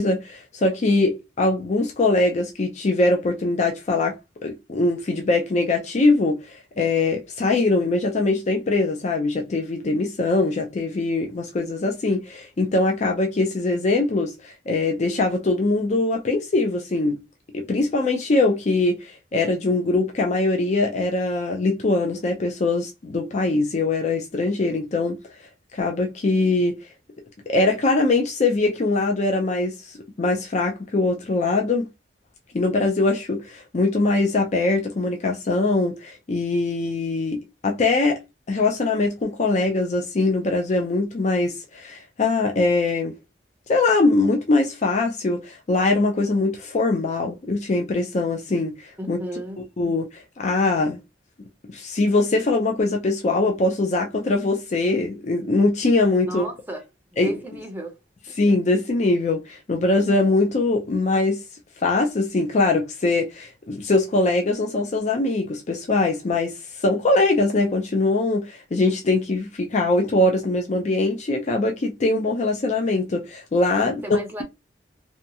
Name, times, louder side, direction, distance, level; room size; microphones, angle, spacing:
voice 1, 0.0-4.2 4.4-17.2 17.5-25.2 25.7-26.8 27.5-31.9 32.5-38.2 38.5-43.1 43.7-49.2 49.8-51.0 51.7-56.4 57.2-57.4 58.4-61.4 61.8-74.4, left 2 dB, 40° left, 0.5 m, -22 dB
voice 2, 49.0-49.7 56.3-56.8 57.1-58.0 58.3-58.4 73.8-74.4, right 1 dB, 10° right, 0.6 m, -34 dB
2.8 x 2.2 x 2.7 m
head